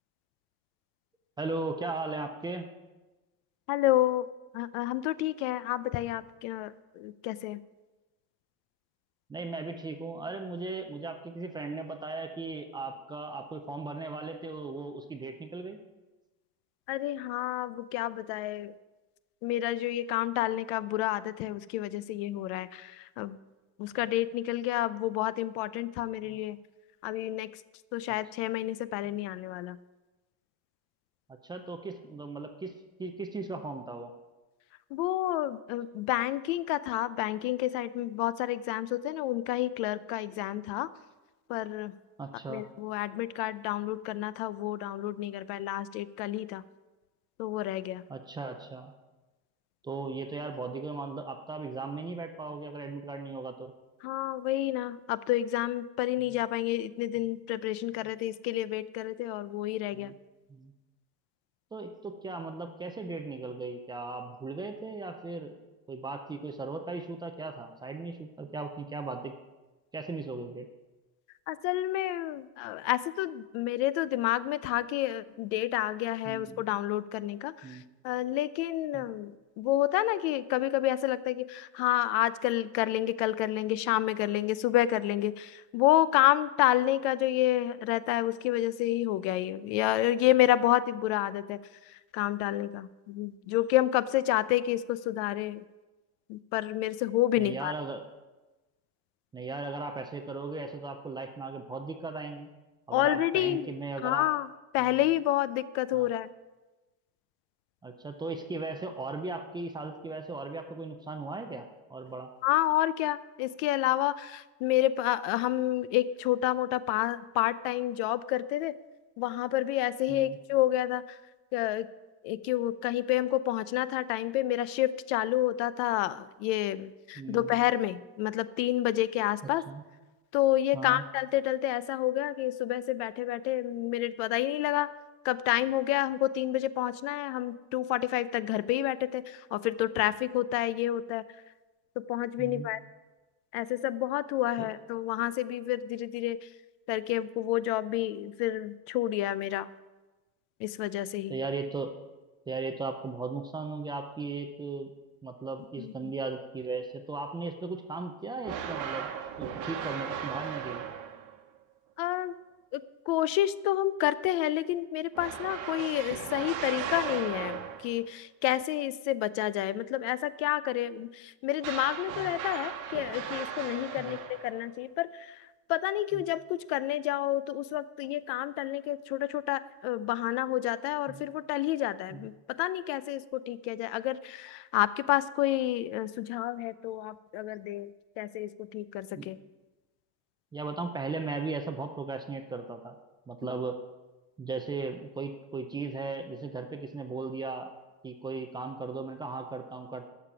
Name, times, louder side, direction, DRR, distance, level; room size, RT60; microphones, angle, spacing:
voice 1, 1.4-2.7 9.3-15.8 31.3-34.1 42.2-42.6 48.1-48.9 49.8-53.7 56.2-56.4 59.9-60.1 60.5-60.7 61.7-65.6 65.9-69.3 69.9-70.7 76.2-76.6 77.6-77.8 78.9-79.1 97.4-98.0 99.3-102.5 102.9-104.3 104.8-105.0 105.9-106.1 107.8-112.3 120.1-120.4 127.2-127.6 129.7-129.8 130.7-131.0 142.4-142.7 144.6-144.7 151.3-151.9 152.5-154.9 155.2-159.1 159.4-160.9 172.2-172.3 174.0-174.2 176.1-176.2 181.1-181.2 182.1-182.3 189.1-189.3 190.5-192.9 193.3-193.8 194.4-197.7 198.0-200.1, right 3 dB, 10° right, 6 dB, 0.4 m, -37 dB
voice 2, 3.7-4.3 4.5-7.6 16.9-18.7 19.4-23.4 23.8-26.6 27.0-27.5 27.9-29.8 34.9-40.9 41.5-41.9 42.5-46.6 47.4-48.0 54.0-60.1 71.5-77.8 78.0-91.6 92.1-95.6 96.3-97.7 102.9-103.7 104.0-106.3 112.4-118.8 119.2-121.2 121.5-121.9 122.2-129.6 130.3-134.9 135.2-141.2 142.1-142.8 143.5-146.4 146.9-149.7 150.6-151.3 155.8-156.1 162.0-162.3 162.7-162.8 163.1-187.9 188.2-189.4, left 14 dB, 75° left, 16 dB, 0.6 m, -29 dB
sound 1, 158.4-161.4 165.1-168.0 171.6-174.7, right 8 dB, 50° right, 1.1 m, -37 dB
12.5 x 6.9 x 5.9 m, 1.1 s
cardioid pair, 170°, 39 cm